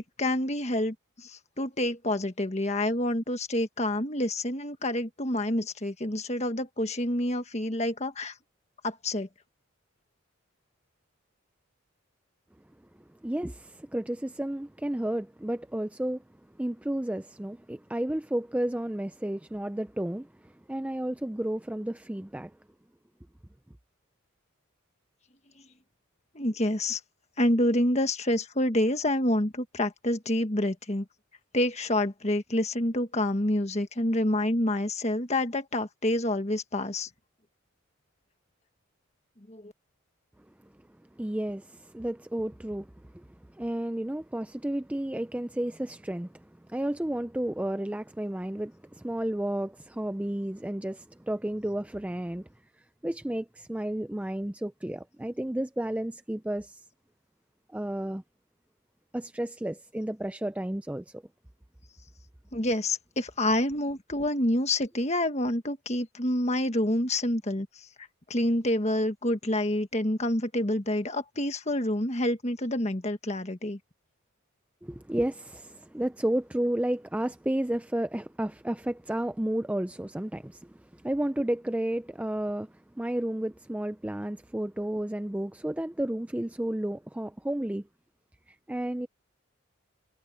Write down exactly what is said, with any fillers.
can be helped to take positively. I want to stay calm, listen, and correct to my mistake instead of the pushing me or feel like a upset. Yes, criticism can hurt, but also improves us. No, I I will focus on message, not the tone, and I also grow from the feedback. Yes. And during the stressful days, I want to practice deep breathing, take short break, listen to calm music, and remind myself that the tough days always pass. Yes, that's so true. And you know, positivity I can say is a strength. I also want to uh, relax my mind with small walks, hobbies, and just talking to a friend, which makes my mind so clear. I think this balance keep us uh, a stressless in the pressure times also. Yes, if I move to a new city, I want to keep my room simple. Clean table, good light, and comfortable bed. A peaceful room help me to the mental clarity. Yes, that's so true. Like our space aff- aff- affects our mood also sometimes. I want to decorate uh, my room with small plants, photos, and books so that the room feels so low, ho- homely. And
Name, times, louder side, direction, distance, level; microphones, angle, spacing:
voice 1, 0.2-8.4 8.8-9.3 26.3-27.0 27.4-31.1 31.5-37.1 39.5-39.7 62.5-73.8, left 1 dB, 30° left, 1.6 m, -28 dB
voice 2, 13.2-16.2 16.6-22.6 41.2-52.5 53.0-56.8 57.7-58.2 59.1-61.2 74.8-87.9 88.7-89.1, right 1 dB, 5° right, 0.3 m, -32 dB
head